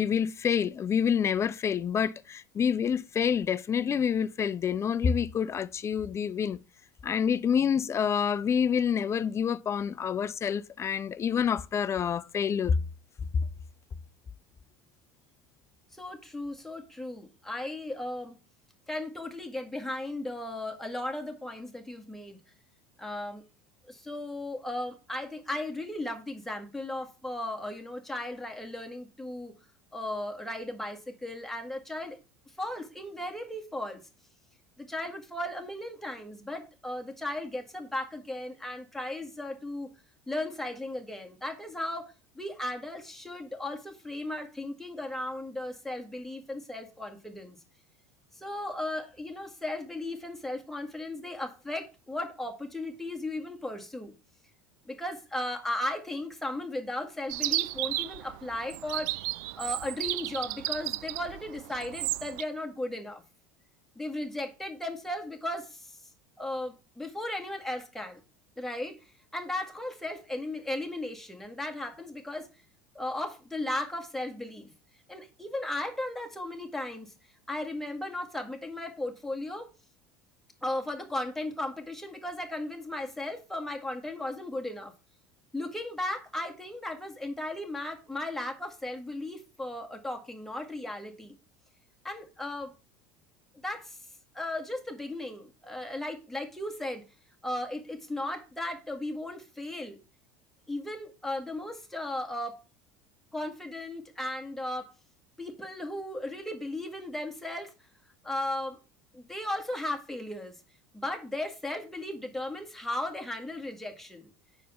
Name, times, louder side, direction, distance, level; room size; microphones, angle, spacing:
voice 1, 0.0-6.6 7.0-12.8, left 7 dB, 30° left, 0.5 m, -27 dB
voice 2, 15.9-18.4 18.9-22.4 23.0-23.4 23.9-29.5 29.9-32.2 32.6-34.0 34.8-39.9 40.3-42.1 42.3-47.6 48.4-54.1 54.9-59.1 59.6-63.2 63.9-65.9 66.4-68.2 68.6-69.0 69.3-72.5 72.9-74.7 75.1-77.1 77.5-79.7 80.6-84.9 85.5-91.3 92.0-92.7 93.6-94.0 94.3-97.0 97.4-100.0 100.7-102.6 103.3-104.9 105.4-107.7 108.2-108.8 109.1-110.5 110.9-114.3, left 1 dB, 5° left, 1.8 m, -36 dB
Chirp tweet, 57.3-62.4, right 18 dB, 70° right, 0.4 m, -33 dB
5.6 x 4.7 x 5.9 m
hypercardioid pair, 85°, 10 cm